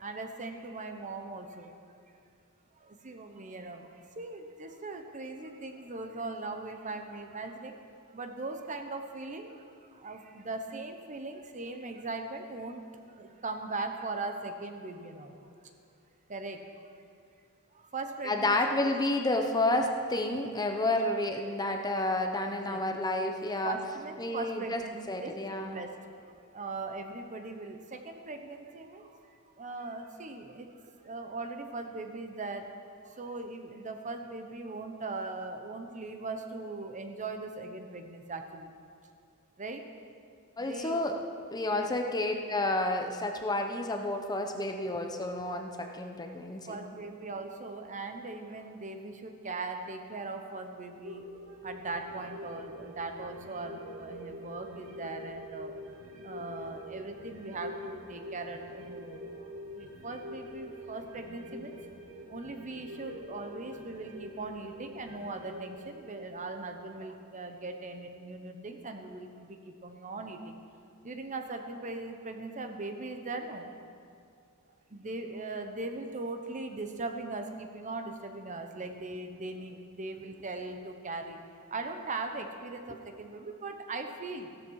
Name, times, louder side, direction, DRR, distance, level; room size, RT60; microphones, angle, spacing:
voice 1, 0.0-1.7 3.0-3.8 4.2-7.7 8.1-9.6 10.0-12.8 13.2-15.3 16.3-16.6 17.9-18.9 22.7-23.0 23.6-25.0 25.2-25.3 25.7-25.9 26.5-29.1 29.6-30.7 31.1-32.7 33.2-38.7 39.6-39.8 40.6-41.0 41.8-41.9 46.7-51.2 51.6-55.7 56.2-59.2 59.7-61.8 62.3-69.5 69.8-70.5 71.0-73.7 74.9-81.4 81.7-84.5, right 3 dB, 35° right, 5 dB, 1.0 m, -39 dB
voice 2, 18.2-23.8 24.2-24.8 25.1-25.8 40.6-41.2 41.5-46.8, left 2 dB, 20° left, 4 dB, 0.8 m, -30 dB
sound 1, 51.0-67.8 68.2-68.3, left 1 dB, 65° right, 2.3 m, -45 dB
14.5 x 13.0 x 4.8 m, 2.4 s
head